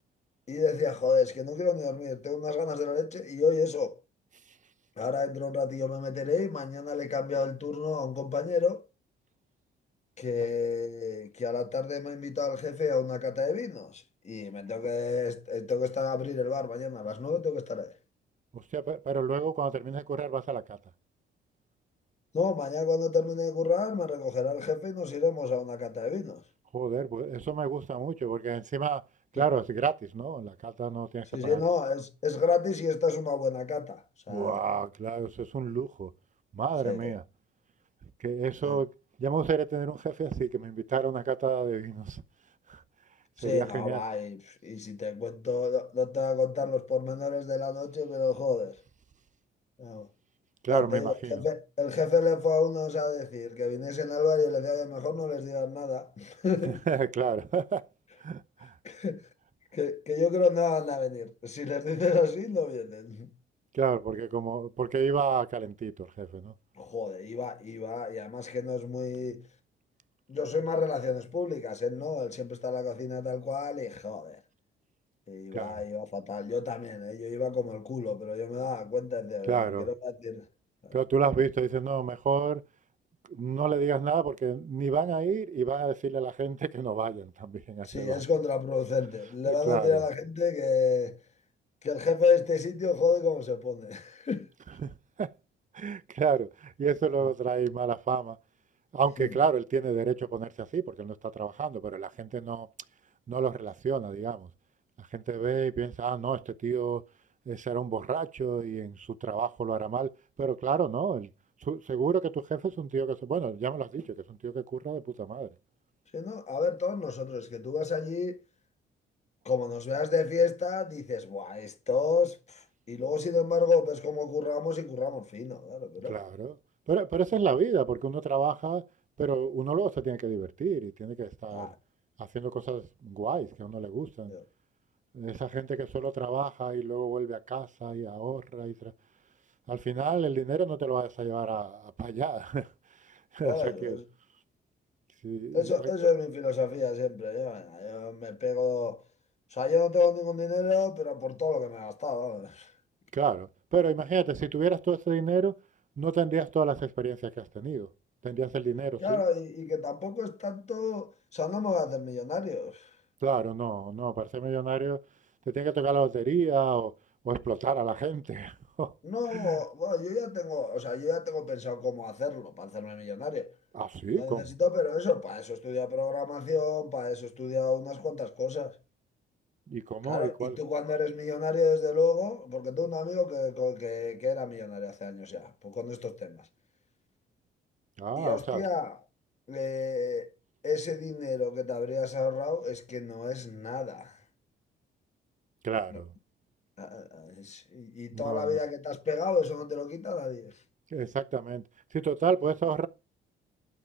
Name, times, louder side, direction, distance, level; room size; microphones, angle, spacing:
voice 1, 0.5-4.0 5.0-8.8 10.2-17.9 22.3-26.4 29.4-29.5 31.3-34.6 36.8-37.1 38.7-38.8 43.4-48.8 49.8-50.1 50.7-56.8 58.8-59.2 59.7-63.3 66.8-69.4 70.3-74.4 75.3-80.5 80.8-80.9 87.8-91.2 91.8-94.5 99.2-99.3 116.1-118.4 119.5-122.6 122.9-126.2 131.5-131.8 134.3-134.4 143.4-144.0 145.5-149.0 149.5-152.7 159.0-162.9 169.0-173.5 174.2-178.8 180.0-186.4 188.2-189.0 189.5-190.3 190.6-194.2 195.9-196.0 196.8-200.5, left 5 dB, 35° left, 1.8 m, -30 dB
voice 2, 18.5-20.8 26.7-29.0 29.3-31.6 34.3-36.1 36.5-37.2 38.2-38.9 39.2-42.2 42.7-42.8 43.4-44.0 50.6-51.4 56.7-57.8 58.2-58.7 63.7-66.5 75.5-75.8 79.5-79.9 80.9-82.6 83.3-88.2 89.5-90.0 94.8-94.9 95.2-95.3 95.7-98.4 98.9-102.7 103.3-104.5 105.0-107.0 107.5-110.1 110.4-111.3 111.6-115.5 126.1-126.5 126.9-128.8 129.2-131.7 132.2-134.3 135.1-138.9 139.7-142.7 143.3-144.0 145.2-145.8 153.1-155.6 156.0-157.9 158.2-159.2 163.2-165.0 165.5-166.9 167.2-168.9 169.3-169.6 173.7-174.5 179.7-180.6 188.0-188.6 195.6-196.1 198.1-198.6 200.9-201.6 201.9-202.9, right 6 dB, 40° right, 0.8 m, -30 dB
12.0 x 5.3 x 7.0 m
cardioid pair, 90°, 20 cm